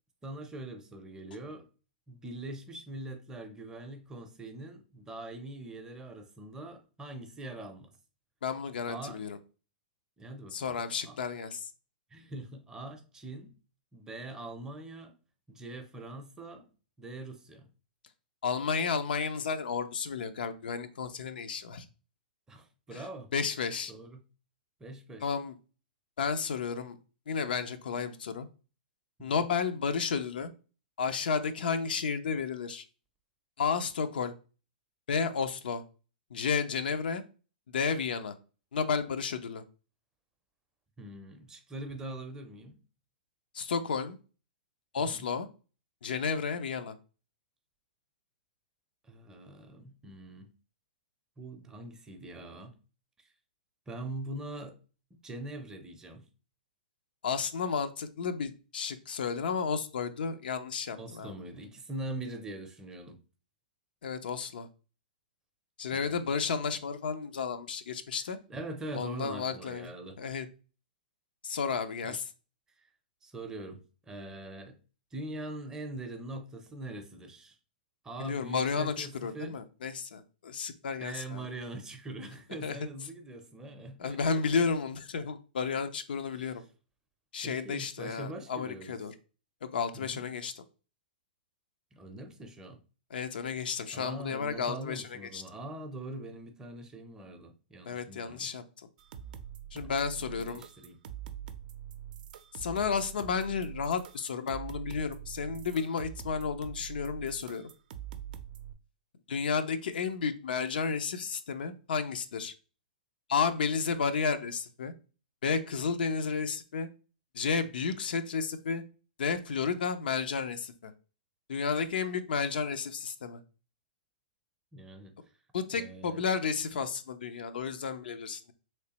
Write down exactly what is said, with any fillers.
Sana şöyle bir soru geliyor. Birleşmiş Milletler Güvenlik Konseyi'nin daimi üyeleri arasında hangisi yer almaz? Ben bunu garanti A. biliyorum. E, Hadi Sonra bakalım. abi A. şıklar gelsin. A. Çin, B. Almanya, C. Fransa, D. Rusya. Almanya, Almanya'nın zaten ordusu bile yok abi. Güvenlik konseyinde ne işi var? Bravo. beş beş. Doğru. Beş beş. Tamam, ben soruyorum. Yine bence kolay bir soru. Nobel Barış Ödülü aşağıdaki hangi şehirde verilir? A. Stockholm, B. Oslo, C. Cenevre, D. Viyana. Nobel Barış Ödülü. Hmm. Şıkları bir daha alabilir miyim? Stockholm, Hı hı. Oslo, Cenevre, Viyana. Ee, hmm. Bu hangisiydi ya? Ben buna Cenevre diyeceğim. Aslında mantıklı bir şık söyledin ama Oslo'ydu. Yanlış yaptın Oslo abi. muydu? İkisinden biri diye düşünüyordum. Evet, Oslo. Cenevre'de barış anlaşmaları falan imzalanmıştı geçmişte. Evet evet, oradan Ondan aklıma vakla. geldi. Evet. Sor abi, Peki, gelsin. soruyorum. Ee, dünyanın en derin noktası neresidir? A. Biliyorum, Mariana Büyük Çukuru değil mi? Resif'i, Neyse. Sıklar B. gelsin abi. Mariana Çukuru. Sen hızlı Evet. gidiyorsun ha. Ben biliyorum bunları. Mariana Çukuru'nu biliyorum. Şeyde Peki, işte başa ya. baş Amerika'ya doğru. gidiyoruz. Yok, Hı altı beş hı. öne geçtim. Önde misin şu an? Evet, öne geçtim. Şu an bunu Aa, yaparak not altı beş öne almamışım o zaman. geçtim. Aa, doğru, benim bir tane şeyim vardı. Evet, Yanlışım yanlış vardı. yaptım. Şimdi ben soruyorum. Değiştireyim. Sana aslında bence rahat bir soru. Ben bunu biliyorum. Senin de bilme ihtimali olduğunu düşünüyorum diye soruyorum. Dünyadaki en büyük mercan resif sistemi hangisidir? A. Belize Bariyer Resifi, B. Kızıldeniz Resifi, C. Büyük Set Resifi, D. Florida Mercan Resifi. Dünyadaki en büyük mercan resif sistemi. Yani Bu tek eee, popüler resif aslında dünyada. O yüzden bilebilirsin.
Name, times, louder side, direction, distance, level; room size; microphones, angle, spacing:
voice 1, 0.2-1.7 2.1-7.9 8.9-9.2 10.2-10.8 11.0-11.2 12.1-13.5 13.9-15.1 15.5-16.7 17.0-17.7 22.5-23.3 23.9-24.2 24.8-25.3 29.2-29.4 41.0-42.8 45.0-45.3 49.0-50.5 51.4-52.8 53.2-53.3 53.9-54.8 55.2-56.3 61.0-63.2 65.9-66.2 68.5-70.2 72.0-72.2 72.8-72.9 73.2-74.8 75.1-77.6 78.0-79.6 81.0-84.4 86.3-86.5 87.4-88.9 89.9-90.3 91.9-92.8 93.9-98.5 99.7-101.0 124.7-125.1 125.7-126.2, right 2 dB, 10° right, 0.5 m, -43 dB
voice 2, 8.4-9.4 10.5-11.7 18.4-21.8 22.9-23.0 23.3-23.9 25.2-25.5 26.2-27.0 27.3-28.5 29.2-30.5 31.0-32.8 33.6-34.3 35.1-35.8 36.3-37.2 37.7-38.3 38.7-39.6 43.5-44.2 44.9-45.5 46.0-46.9 57.2-61.3 64.0-64.7 65.8-68.4 68.9-69.9 70.2-70.5 71.4-72.2 78.2-81.5 82.6-82.8 84.0-86.6 87.3-89.1 89.7-90.6 93.1-95.0 95.3-95.4 97.9-98.6 99.7-100.6 102.5-107.7 109.3-112.5 113.3-114.9 115.4-116.9 117.3-118.8 119.2-120.9 121.5-123.4 125.5-128.5, left 5 dB, 80° left, 0.5 m, -32 dB
sound 1, 99.0-108.7, right 9 dB, 60° right, 0.5 m, -44 dB
3.3 x 3.1 x 2.8 m
hypercardioid pair, 135°, 5 cm